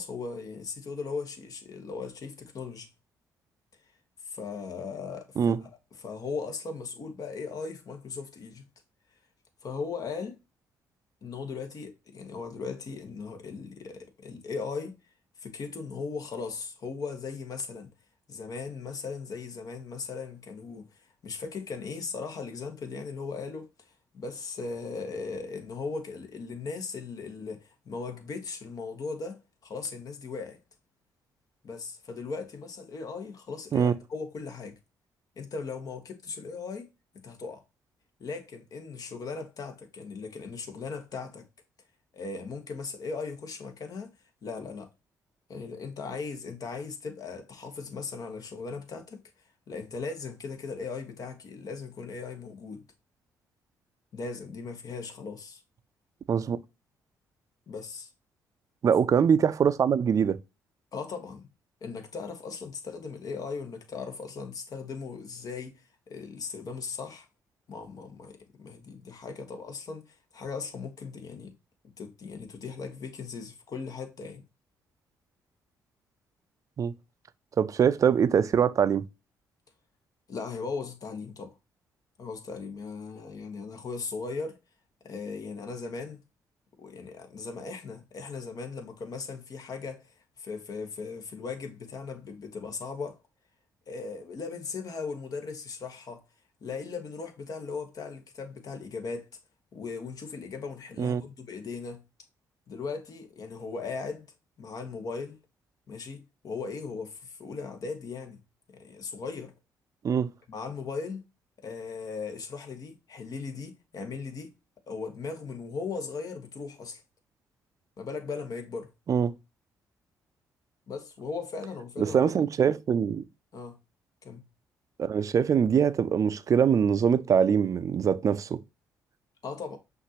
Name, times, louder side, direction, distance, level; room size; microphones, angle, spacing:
voice 1, 0.0-2.9 4.2-5.7 6.0-8.6 9.6-10.4 11.2-14.9 15.4-17.9 18.3-23.7 24.1-30.6 31.6-34.8 35.4-36.9 37.2-37.6 38.2-41.4 42.1-44.1 44.4-44.9 45.5-49.2 49.7-52.9 54.1-55.6 57.7-58.1 60.9-61.5 61.8-67.3 67.7-71.5 72.0-74.4 80.3-81.6 82.2-84.6 85.0-86.2 86.8-93.2 93.9-96.2 96.6-99.3 99.7-102.0 102.7-104.3 104.6-105.4 105.9-108.4 108.7-109.5 110.5-111.2 111.6-114.5 114.9-117.0 118.0-118.9 120.9-122.3 123.5-123.8 124.2-124.4 129.4-129.8, left 4 dB, 55° left, 1.2 m, -38 dB
voice 2, 56.3-56.6 58.8-60.4 76.8-76.9 77.6-79.0 101.0-101.2 110.0-110.3 119.1-119.3 122.0-123.2 125.0-128.6, right 7 dB, 50° right, 0.4 m, -23 dB
5.8 x 2.6 x 2.8 m
supercardioid pair, 65°, 7 cm